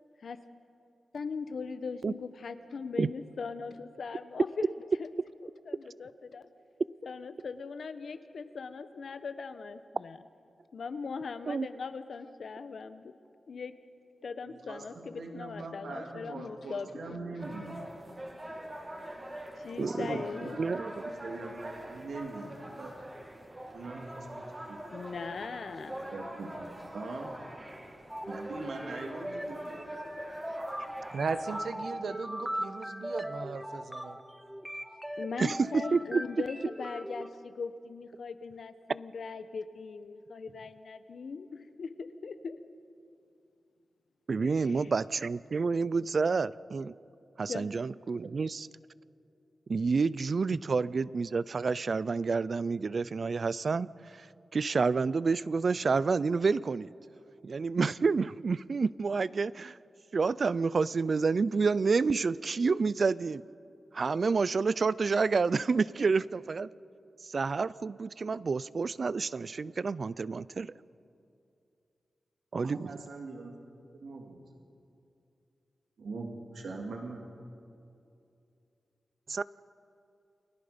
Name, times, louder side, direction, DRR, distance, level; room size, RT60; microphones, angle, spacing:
voice 1, 1.1-4.7 5.0-5.1 5.4-6.5 7.0-10.2 10.7-13.1 13.5-13.7 14.2-17.4 19.6-20.6 24.9-26.4 35.2-42.6 44.4-44.9 47.5-47.7, left 5 dB, 65° left, 10 dB, 1.0 m, -40 dB
voice 2, 14.5-17.9 19.8-20.9 21.2-22.9 23.7-24.9 26.1-27.3 28.3-29.9 72.6-73.5 74.0-74.4 76.0-77.2, right 3 dB, 85° right, 1 dB, 2.6 m, -42 dB
sound 1, 17.4-31.6, right 1 dB, 20° right, 2.8 m, -44 dB
voice 3, 19.8-20.2 20.6-20.8 35.4-36.2 44.3-46.9 47.4-48.7 49.7-54.3 54.5-56.9 57.4-59.8 60.1-63.4 63.9-66.7 67.2-70.7 72.5-72.9 79.3-79.4, right 4 dB, 50° right, 19 dB, 0.4 m, -29 dB
sound 2, 28.1-37.3, equal, 5° right, 0.7 m, -40 dB
voice 4, 31.1-34.2, right 4 dB, 70° right, 9 dB, 1.2 m, -36 dB
29.0 x 21.5 x 5.2 m, 2.6 s
wide cardioid pair, 135°, 0 cm